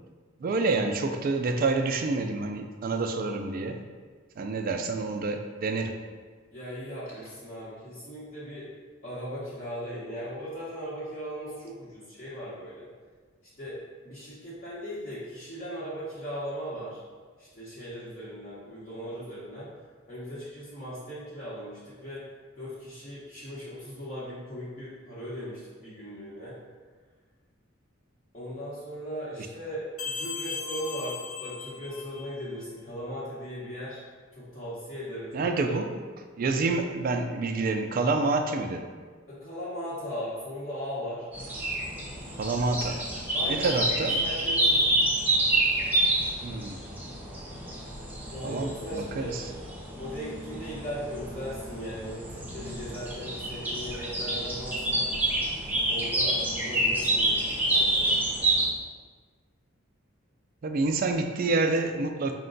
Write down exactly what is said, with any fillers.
Böyle yani çok da detaylı düşünmedim hani sana da sorarım diye. Sen ne dersen onu da denerim. Ya iyi yapmışsın abi. Kesinlikle bir araba kiralayın. Yani orada zaten araba kiralaması çok ucuz. Şey var böyle. İşte bir şirketten değil de kişiden araba kiralama var. İşte şeyler üzerinden, uygulamalar üzerinden. Hani biz açıkçası Mustang kiralamıştık ve dört kişi kişi başı otuz dolar gibi komik bir para ödemiştik bir günlüğüne. Ondan sonra işte Türk restoranı var. Bak Türk restoranına gidebilirsin. Kalamate diye bir yer. Çok tavsiye ederim. Nerede bu? Yazayım ben bilgilerini. Kalamati mi dedin? E, Kalamata abi. Sonunda A var. Kalamata. Ne Aynen tarafta? aynen kendin kur. Hmm, Yani tamam yoksa bakarız. oraya gittiğinde illa ki özlersin yani. Böyle Türkiye'de gezerken sevdiğin yemeklerden varsa orada bulabilirsin büyük ihtimalle. Tabii insan gittiği yerde mutlaka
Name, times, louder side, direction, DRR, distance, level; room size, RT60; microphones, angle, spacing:
voice 1, 0.4-3.8 4.4-6.0 35.3-35.9 36.4-38.8 42.4-43.0 43.5-44.2 46.4-46.8 48.4-49.5 60.6-62.3, right 3 dB, 45° right, 5 dB, 0.3 m, -28 dB
voice 2, 6.5-8.7 9.0-12.9 13.6-13.8 14.0-17.0 17.4-19.7 20.1-22.3 22.6-26.6 28.3-34.0 34.3-35.7 39.3-41.3 43.3-44.8 48.3-49.4 50.0-55.1 55.9-58.1, equal, 40° left, -10 dB, 0.9 m, -38 dB
sound 1, 30.0-32.5, left 5 dB, 80° left, 0.7 m, -37 dB
sound 2, 41.3-58.7, right 1 dB, 10° right, 0.7 m, -28 dB
4.7 x 2.2 x 3.8 m, 1.5 s
head